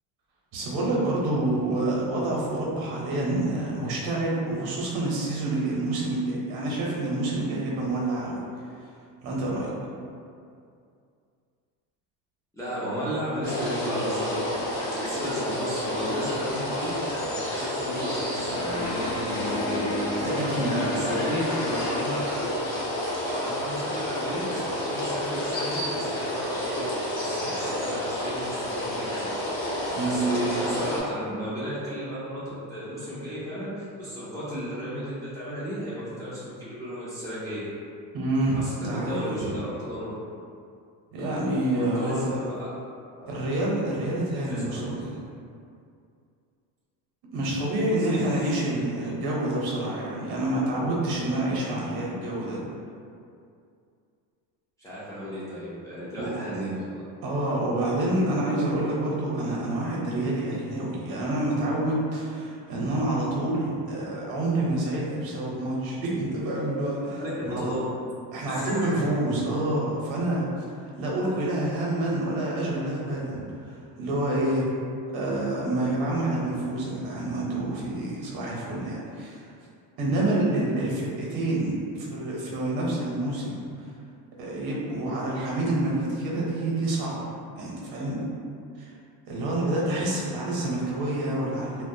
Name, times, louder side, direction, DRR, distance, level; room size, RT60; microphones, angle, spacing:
voice 1, 0.5-8.4 9.2-9.7 20.2-20.7 29.9-30.2 38.1-39.5 41.1-42.4 43.3-45.1 47.3-52.6 56.2-56.3 57.2-67.7 68.3-70.4 71.0-74.7 75.1-79.4 80.0-83.6 84.4-87.2 87.6-88.2 88.8-88.9 89.3-91.8, right 1 dB, 65° right, -4 dB, 0.8 m, -28 dB
voice 2, 12.5-19.9 20.7-22.5 23.2-29.4 30.0-32.4 32.7-37.6 38.5-40.1 41.8-42.7 43.2-43.3 44.4-44.9 48.0-48.6 54.8-57.0 67.2-67.8 68.5-69.0, equal, 10° left, -12 dB, 0.4 m, -34 dB
sound 1, 13.4-31.0, left 1 dB, 50° left, 0.8 m, -30 dB
sound 2, 18.5-23.0, left 2 dB, 85° left, 0.7 m, -33 dB
2.2 x 2.1 x 2.6 m, 2.4 s
cardioid pair, 115°, 41 cm